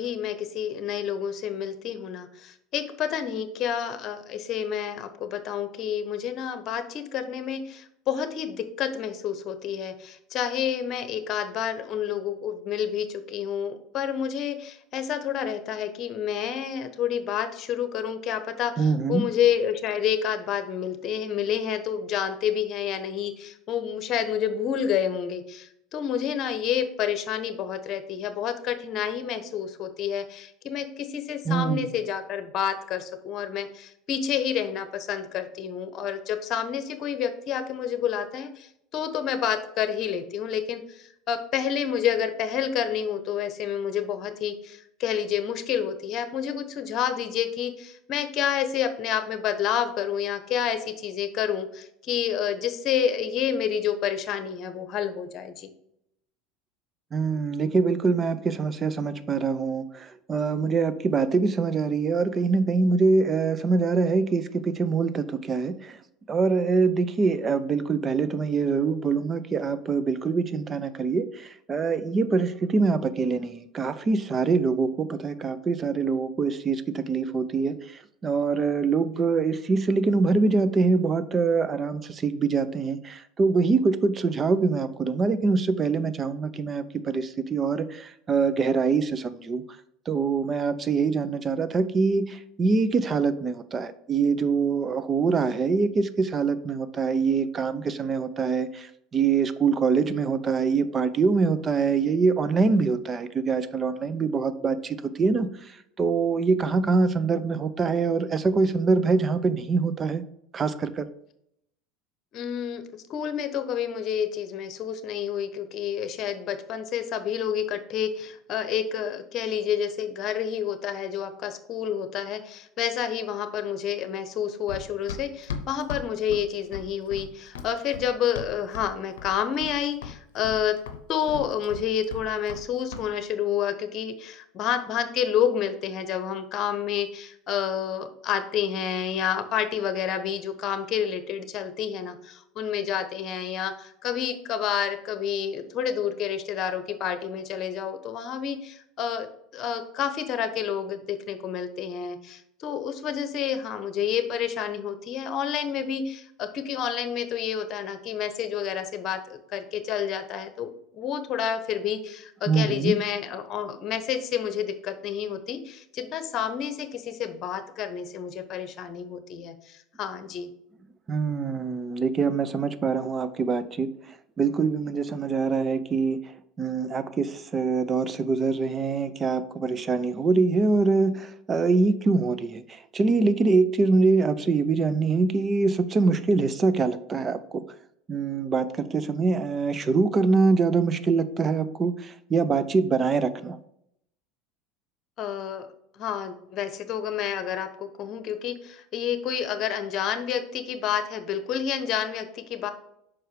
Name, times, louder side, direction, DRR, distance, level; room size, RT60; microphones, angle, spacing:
voice 1, 0.0-55.7 112.3-112.8 113.1-130.8 131.1-149.3 149.5-170.5 195.2-195.7 196.0-202.7, left 9 dB, 50° left, 9 dB, 1.0 m, -29 dB
voice 2, 18.8-19.3 31.5-31.9 57.1-66.0 66.3-89.6 90.1-110.2 110.5-111.1 162.5-162.9 171.1-173.9 174.4-176.3 176.6-187.6 188.1-193.6, right 4 dB, 30° right, 13 dB, 0.6 m, -24 dB
Run, 124.7-128.9 129.2-129.8 130.0-132.6 132.9-133.1, left 7 dB, 85° left, 0.7 m, -37 dB
6.1 x 4.6 x 4.8 m, 0.75 s
hypercardioid pair, 90°, 0 cm